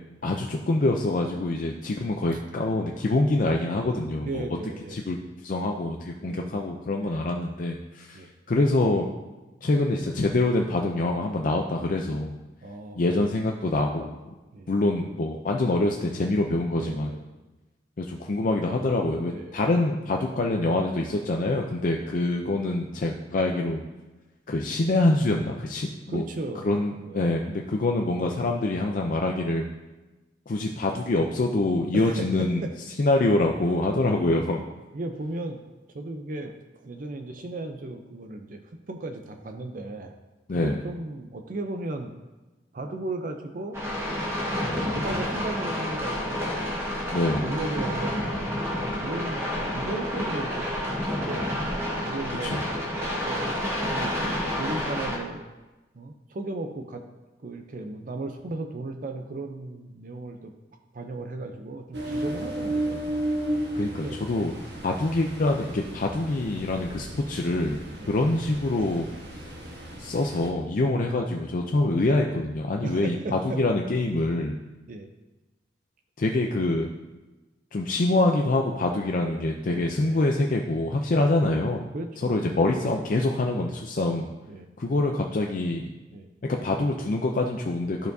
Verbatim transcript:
아주 조금 배웠어가지고 이제 지금은 거의 까먹는데 기본기는 알긴 하거든요. 네, 뭐 어떻게 네, 집을 구성하고 어떻게 공격하고 그런 건 알았는데 네. 그래서 최근에 진짜 제대로 된 바둑 영화가 한번 나왔다 그래서 어. 예전 생각도 나고 물론 뭐 완전 어렸을 때 재미로 배운 거지만 그래서 좀 궁금하기도 하더라고요. 왜 다른 바둑 관련 영화들도 있었잖아요. 근데 그거는 제가 알기로 그 신의 한 수였나 그 시, 뭐 그렇죠. 그런 네 근데 그거는 뭔가 사람들이 항상 말하기를 굳이 바둑이 없어도 이어지는 시나리오라고 하더라고요. 이게 보면 저도 그게 예전에 이제 신의 한 수 그거를 이제 흑표까지 다 봤는데 네. 좀 어떻게 보면 바둑을 가지고 네. 속여먹고 가, 그 이렇게 남을 속여서 돈을 따는 그런 내용을 또 반영을 해가지고 좀 그러니까 저도 바둑이라는 게 바둑이라는 그 스포츠를 그런 식으로 써서 이용을 해가지고 저도 처음에 의아했거든요. 아니 왜 이 바둑이라는 게임을 예. 되게 그 좀 심오하기도 하고 바둑이라는 게 되게 승부의 세계고 확실하잖아요. 그렇죠. 서로 이제 머리 싸움 계속 하는 건데 수싸움 예. 그거를 갑자기 그러니까 바둑을 두는 것까진 좋은데 그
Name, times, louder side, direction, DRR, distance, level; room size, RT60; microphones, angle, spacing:
voice 1, 0.2-4.5 4.9-9.1 9.6-12.3 13.0-14.3 14.7-17.1 18.0-23.8 24.5-26.2 26.6-29.7 30.5-32.6 33.0-34.6 40.5-40.8 47.1-47.6 52.4-52.6 63.7-64.5 64.8-67.8 68.1-69.1 70.0-74.6 76.2-76.9 77.7-81.9 82.2-84.3 84.8-85.9 86.4-88.1, left 2 dB, 50° left, 2 dB, 0.5 m, -25 dB
voice 2, 1.9-2.4 4.3-5.0 6.3-6.5 7.0-7.2 8.1-8.3 12.6-13.3 13.8-13.9 14.5-14.7 16.8-17.2 19.3-19.6 26.1-26.7 27.0-27.4 31.9-32.7 34.9-35.6 35.9-40.1 40.5-42.1 42.7-43.8 44.6-46.8 47.4-48.6 48.9-50.7 51.1-51.5 52.0-52.6 53.2-53.5 53.9-55.4 55.9-57.0 57.4-60.5 60.9-63.0 63.9-64.2 64.9-65.0 68.0-68.2 70.9-71.1 71.8-72.0 72.8-73.6 74.9-75.1 79.7-80.2 81.2-81.4 81.9-82.7 84.1-84.2 84.5-84.7 86.1-86.3, right 2 dB, 50° right, 5 dB, 0.5 m, -36 dB
sound 1, 43.7-55.2, left 1 dB, 15° right, 1.4 m, -29 dB
Ocean, 61.9-70.5, right 1 dB, 70° right, 1.3 m, -34 dB
13.0 x 4.5 x 2.7 m, 1.1 s
head